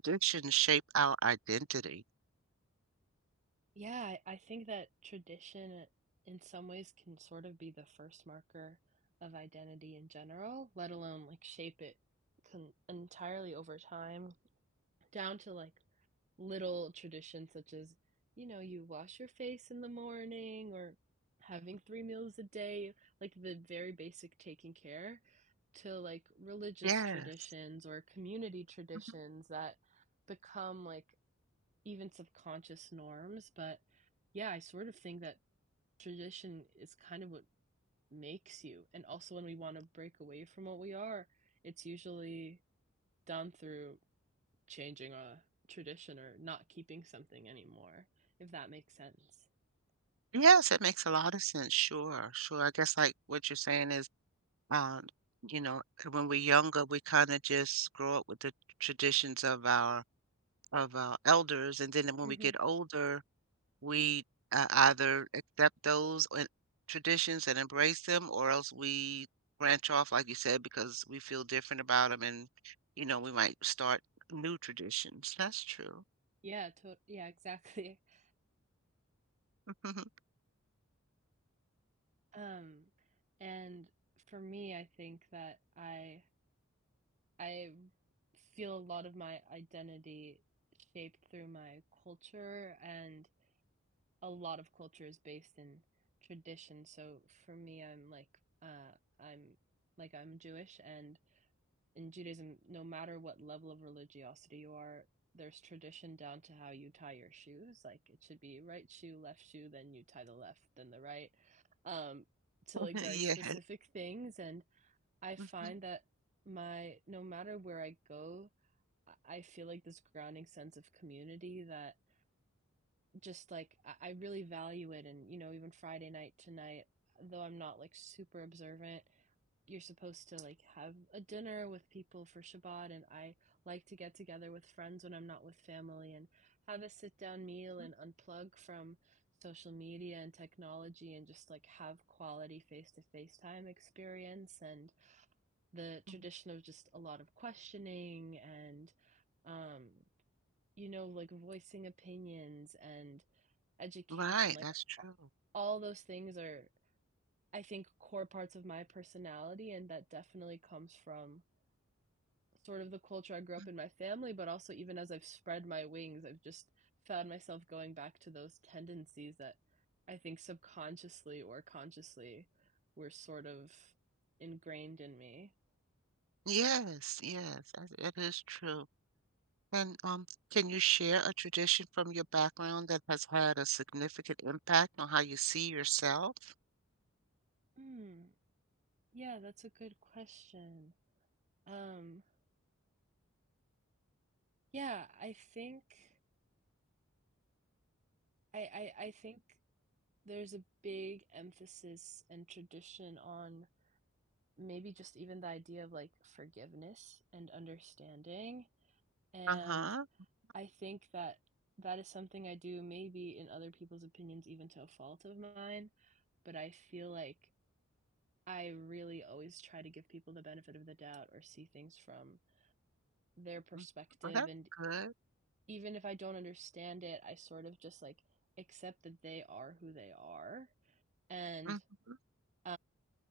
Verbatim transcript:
traditions shape our identity? Yeah, I I think that tradition in some ways can sort of be the first marker of identity in general, let alone like shape it con- entirely over time, down to like little traditions such as, you know, you wash your face in the morning or having three meals a day, like the very basic taking care, to like religious Yes. traditions or community Mhm. traditions that become like even subconscious norms. But yeah, I sort of think that tradition is kind of what makes you. And also, when we want to break away from what we are, it's usually done through changing a tradition or not keeping something anymore, if that makes sense. Yes, it makes a lot of sense. Sure, sure. I guess like what you're saying is, um, you know, when we're younger, we kind of just grow up with the traditions of our of our elders, and then when we get Hmm. older, we uh, either accept those and traditions and embrace them, or else we branch off, like you said, because we feel different about them, and you know, we might start new traditions. That's true. Yeah, to- yeah, exactly. Um, and for me, I think that I I feel a lot of my identity shaped through my culture, and a lot of culture is based in tradition. So for me, I'm like uh I'm like I'm Jewish, and in Judaism, no matter what level of religiosity you are, there's tradition down to how you tie your shoes. Like it should be right shoe, left shoe, then you tie the left, then the right. Um to like very Yes. specific things. And I Mhm. find that my no matter where I go, I I feel like this grounding sense of community that just like I I really value it. And you know, even Friday night tonight, though I'm not like super observant, you're supposed to like have a dinner with people for Shabbat, and I like to get together with friends when I'm not with family and have a sit down meal and unplug from social media and technology and just like have quality face to face time experience. And the Mhm. tradition of just a lot of questioning and um you know, like voicing opinions and education, Right, like that's true. all those things are, I think, core parts of my personality, and that definitely comes from sort of the culture I grew up in my family, but also even as I've spread my wings, I've just found myself going back to those tendencies that I think subconsciously or consciously were sort of ingrained in me. Yes, yes, that that is true. And um, can you share a tradition from your background that has had a significant impact on how you see yourself? Hmm. Yeah, that's a good question. Um, yeah, I think I, I I think there's a big emphasis and tradition on maybe just even the idea of like forgiveness and understanding. And Uh-huh. I think that that is something I do maybe in other people's opinions even to a fault of mine, but I feel like I really always try to give people the benefit of the doubt or see things from their Mm. Well, perspective. that's And good. even if I don't understand it, I sort of just like accept that they are who they are. And Mhm.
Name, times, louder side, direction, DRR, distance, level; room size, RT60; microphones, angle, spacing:
voice 1, 0.0-2.0 26.8-27.3 50.3-54.1 54.7-55.1 55.4-58.5 58.8-60.0 60.7-63.2 63.8-64.2 64.5-66.5 66.9-69.3 69.6-74.0 74.3-76.0 79.8-80.1 112.8-113.6 115.4-115.7 146.1-146.2 154.1-155.1 163.6-163.7 176.5-178.9 179.7-180.3 180.5-186.5 209.5-210.0 223.8-223.9 224.2-224.5 224.8-225.1 231.7-231.8 232.1-232.2, right 6 dB, 80° right, 1.1 m, -33 dB
voice 2, 3.8-5.9 6.3-8.8 9.2-11.9 12.4-14.4 15.1-15.7 16.4-17.9 18.4-21.0 21.4-31.0 31.8-34.1 34.3-35.4 36.0-37.4 38.1-41.3 41.6-42.6 43.3-44.0 44.7-45.4 45.7-48.1 48.4-49.3 62.2-62.6 76.4-78.3 82.3-82.9 83.4-83.9 84.3-86.2 87.4-87.9 88.3-90.4 90.9-93.3 94.2-95.8 96.3-98.2 98.6-99.6 100.0-101.2 102.0-105.1 105.3-112.2 112.7-114.9 115.2-116.0 116.5-118.5 119.1-121.9 123.2-126.8 127.2-129.2 129.7-145.3 145.7-150.0 150.8-153.2 153.8-154.6 155.0-155.1 155.5-156.7 157.5-161.4 162.6-169.5 170.1-172.4 173.0-173.9 174.4-175.5 187.8-188.3 189.1-190.9 191.7-192.2 194.7-196.1 198.5-199.4 200.3-203.7 204.6-208.7 209.3-210.0 210.5-211.4 211.8-216.2 216.4-217.3 218.5-222.4 223.4-224.7 225.7-228.1 228.6-230.7 231.3-231.8 232.6-232.8, right 4 dB, 35° right, 0.7 m, -48 dB
open air
head